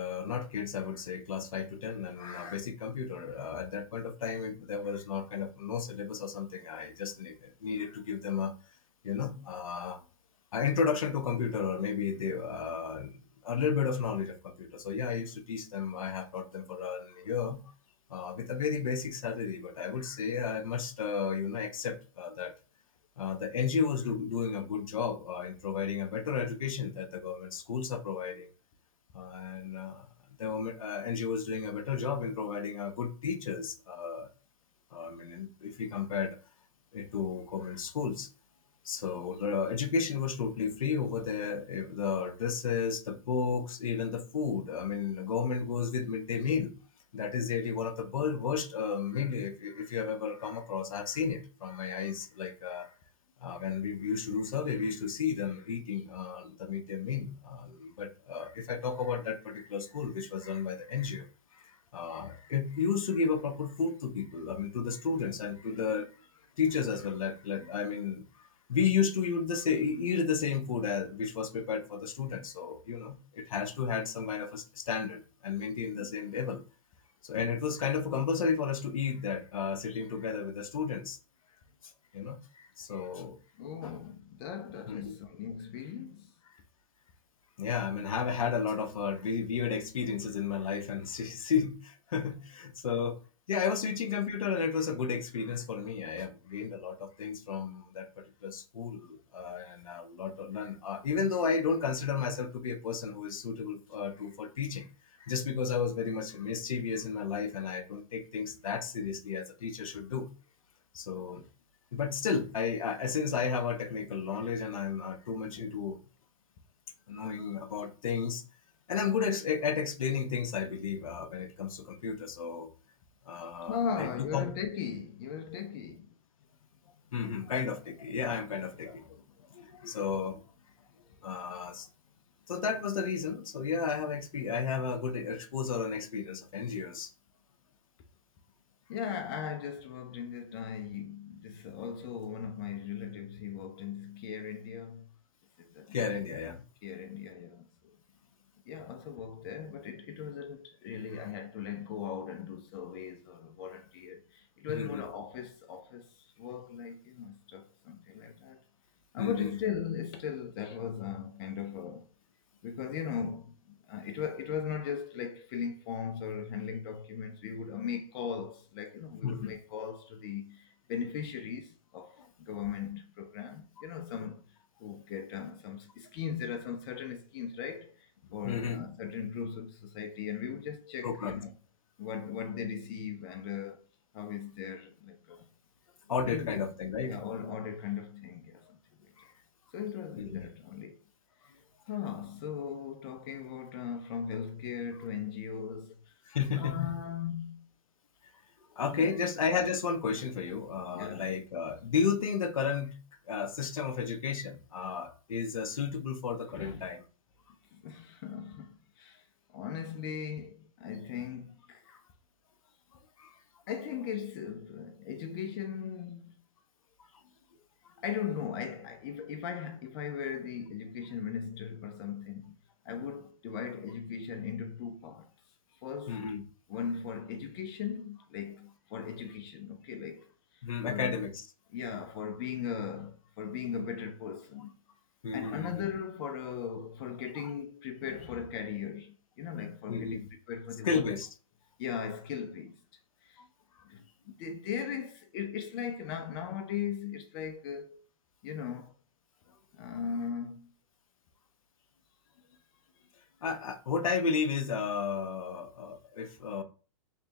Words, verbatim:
uh, not kids, I would say class five to ten, and uh, basic computer. Uh, at that point of time, it, there was not kind of no syllabus or something. I just need, needed to give them a, you know, uh, an introduction to computer, or maybe they uh, a little bit of knowledge of computer. So yeah, I used to teach them. I have taught them for a year. Uh, with a very basic salary, but I would say I must, uh, you know, accept uh, that uh, the N G O is do, doing a good job uh, in providing a better education that the government schools are providing, uh, and uh, the government, uh, N G O is doing a better job in providing uh, good teachers. Uh, uh, I mean, if we compared it to government schools, so the education was totally free over there. If the dresses, the books, even the food. I mean, the government goes with midday meal. That is really one of the wor- worst uh, meal if, you- if you have ever come across. I've seen it from my eyes. Like uh, uh, when we used to do survey, we used to see them eating uh, the midday meal. Um, but uh, if I talk about that particular school, which was run by the N G O, uh, it used to give a proper food to people, I mean, to the students and to the teachers as well. Like, like I mean, we used to eat the same, eat the same food as which was prepared for the students. So you know, it has to had some kind of a s- standard and maintain the same level. So and it was kind of compulsory for us to eat that uh, sitting together with the students. You know, so Oh, that that is some new experience. yeah, I mean, I've had a lot of uh, we- weird experiences in my life, and see, see. So yeah, I was teaching computer, and it was a good experience for me. I have gained a lot of things from that particular school, uh, and a lot of learn. Uh, even though I don't consider myself to be a person who is suitable uh, to for teaching, just because I was very much mischievous in my life, and I don't take things that seriously as a teacher should do. So, but still, I, I since I have a technical knowledge and I'm uh, too much into knowing about things, and I'm good at, at explaining things. I believe uh, when it comes to computer, so uh, I Ah, do you are a com- techie. You are a techie. Mhm, kind of techy. Yeah, I'm kind of techy. So, uh, s- so that was the reason. So yeah, I have exp- I have a good exposure and experience of N G Os. Yeah, I just worked in this. I this also one of my relatives. He worked in this Care India. This is the Care India, yeah. Care India. Yeah. So yeah, also worked there, but it, it wasn't really. I had to like go out and do surveys or volunteer. It was more a office office work, like you know stuff, something like that. Uh, but it's still, it's still that was a kind of a, because you know uh, it was, it was not just like filling forms or handling documents. We would uh, make calls, like you know we would make calls to the beneficiaries of government program, you know some who get uh, some s- schemes. There are some certain schemes, right, for uh, Mm-hmm. certain groups of society, and we would just check, you Programs. know what what they receive, and uh, how is their like uh, you Audit kind know, of thing, right? yeah, or audit kind of thing, yeah, something like that. So it was that only. Huh, so talking about uh, from healthcare to N G Os. Um, Okay, just I had just one question for you. Uh, yeah. like, uh, do you think the current uh, system of education uh, is uh, suitable for the current time? Honestly, I think I think it's uh, education. I don't know. I, I if if I ha- if I were the education minister or something, I would divide education into two parts. First, Mm-hmm. one for education, like for education, okay, like Mm, for academics. yeah, for being a for being a better person, and Mm-hmm. another for uh, for getting prepared for a career. You know, like for getting Mm-hmm. prepared for the Skill workforce. based. Yeah, skill based. Th- There is it, it's like now nowadays it's like uh, you know. Uh, Uh, uh, what I believe is, uh, uh, if uh,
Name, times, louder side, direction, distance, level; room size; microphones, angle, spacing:
voice 1, 0.0-8.5 9.0-10.0 10.5-17.6 18.1-22.5 23.2-28.5 29.1-34.3 34.9-36.4 36.9-38.3 38.8-46.7 47.1-52.9 53.4-61.3 61.5-66.1 66.6-68.2 68.7-76.6 77.2-81.2 81.8-83.4 83.8-84.0 84.9-85.2 87.6-93.2 93.5-104.9 105.2-110.3 110.9-111.4 111.9-116.0 117.1-118.4 118.9-122.7 123.2-124.5 127.1-130.4 131.2-131.9 132.5-137.1 145.9-146.6 151.2-151.3 154.7-155.0 159.2-159.6 169.2-169.5 178.4-178.8 181.0-181.4 186.1-187.2 189.2-189.3 190.2-190.4 196.3-197.0 198.7-203.0 203.3-207.0 211.9-212.0 213.2-213.3 226.1-226.4 230.6-231.5 235.2-235.9 239.9-240.3 240.8-241.3 253.4-256.6, left 6 dB, 80° left, 0.7 m, -33 dB
voice 2, 83.6-86.3 123.7-126.1 131.1-131.2 138.9-145.1 145.6-146.1 146.8-148.0 148.7-158.6 159.1-162.1 162.6-181.5 182.0-183.9 184.1-185.5 186.2-186.6 187.1-188.8 189.7-191.0 191.4-191.5 191.9-196.1 196.5-197.7 198.9-199.2 200.9-201.4 206.5-206.9 207.7-212.0 213.7-216.4 218.0-222.6 222.8-225.3 225.8-226.2 226.7-231.3 231.7-234.7 235.3-241.1 241.8-242.8 243.2-243.4 243.8-248.0 248.4-248.9 249.7-250.7, left 8 dB, 45° left, 0.6 m, -38 dB
3.4 x 3.2 x 2.9 m
hypercardioid pair, 125°, 17 cm